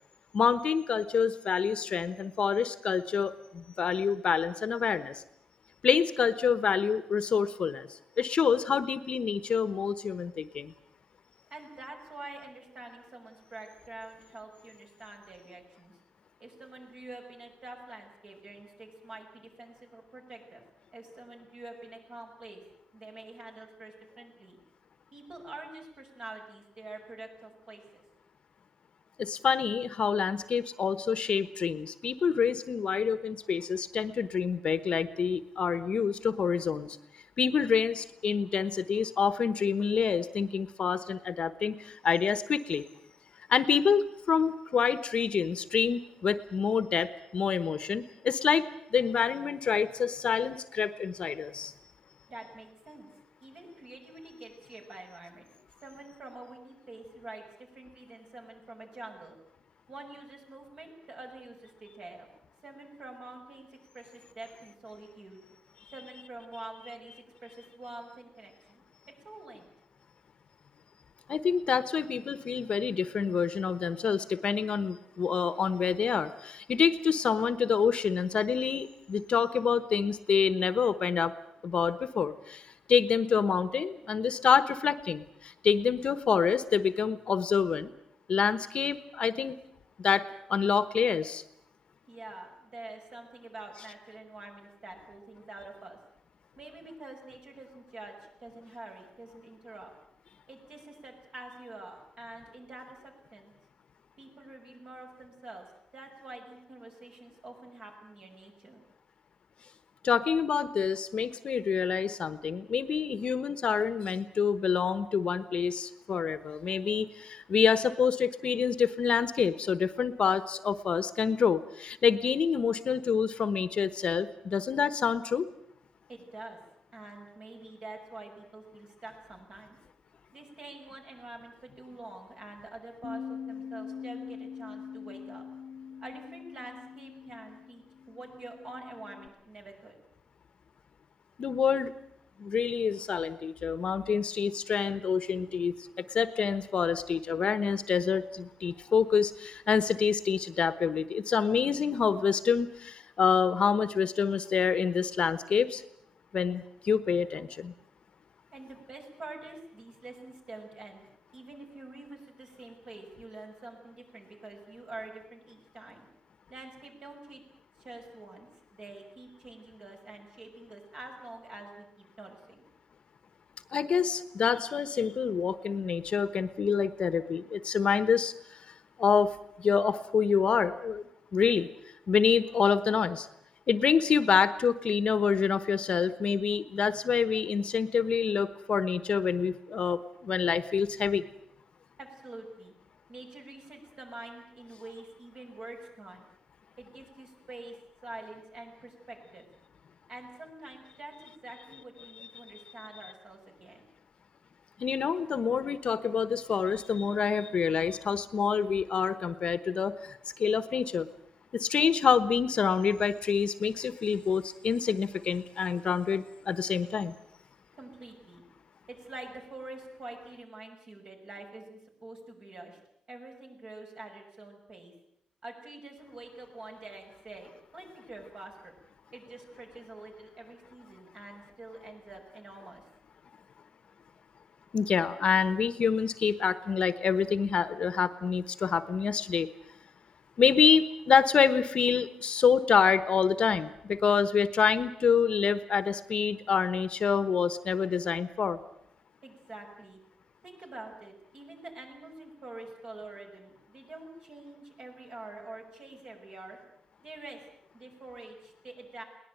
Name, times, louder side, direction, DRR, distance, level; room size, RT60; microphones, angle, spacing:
voice 1, 0.3-5.2 5.8-10.7 29.2-37.0 37.4-42.8 43.5-48.6 48.9-51.7 71.3-81.3 81.6-87.9 88.3-89.6 90.0-91.4 110.0-125.5 141.4-141.9 142.4-155.8 156.3-157.7 173.7-179.3 179.6-181.0 181.3-181.7 182.1-183.3 183.7-191.2 203.0-203.1 204.8-211.1 211.5-217.2 234.7-239.5 240.4-248.6, left 6 dB, 55° left, 13 dB, 1.1 m, -27 dB
voice 2, 11.5-16.0 16.4-20.6 20.9-22.6 22.9-24.6 25.1-28.0 52.3-53.1 53.4-55.5 55.8-59.4 59.9-62.3 62.6-65.4 65.9-68.8 69.2-69.7 92.1-96.0 96.6-99.9 100.5-103.5 104.2-108.8 126.1-126.6 126.9-129.8 130.3-135.4 136.0-140.0 158.5-161.0 161.3-166.1 166.5-167.4 167.8-172.6 192.0-192.7 193.1-196.2 196.8-199.5 200.1-203.8 217.7-218.4 218.9-222.8 223.1-224.9 225.4-228.8 229.1-232.8 249.2-250.0 250.4-256.6 257.0-257.4 257.7-259.0, right 2 dB, 45° right, 3 dB, 6.3 m, -47 dB
Bass guitar, 133.0-139.3, left 7 dB, 80° left, 1.2 m, -43 dB
22.0 x 19.0 x 9.1 m, 0.76 s
wide cardioid pair, 145°, 2 cm